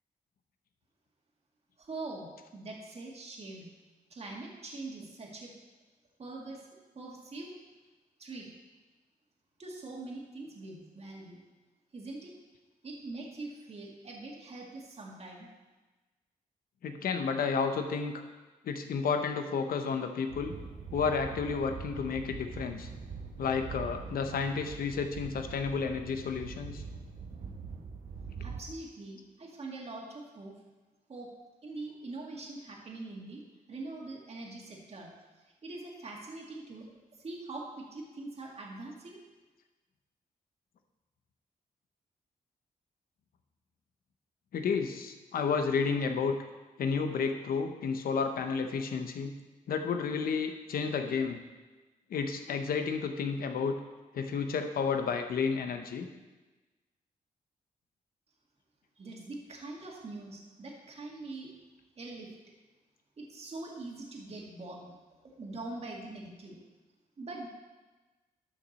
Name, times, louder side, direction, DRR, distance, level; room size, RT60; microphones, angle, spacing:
voice 1, 1.8-3.7 4.1-5.5 6.2-6.7 6.9-7.5 8.2-8.5 9.6-11.4 11.9-12.3 12.8-15.5 28.4-30.5 31.1-31.3 31.6-33.4 33.7-35.1 35.4-36.9 37.1-39.2 59.0-61.5 62.0-62.3 63.2-65.0 65.2-66.6 67.2-67.5, right 2 dB, 45° right, -2 dB, 2.0 m, -43 dB
voice 2, 16.8-18.2 18.6-20.5 20.9-22.9 23.4-26.8 44.5-46.4 46.8-49.3 49.7-51.4 52.1-53.8 54.1-56.1, left 5 dB, 90° left, 6 dB, 0.9 m, -31 dB
sound 1, 20.3-28.6, right 4 dB, 80° right, 1.2 m, -43 dB
12.5 x 6.3 x 4.2 m, 1.2 s
cardioid pair, 100°, 15 cm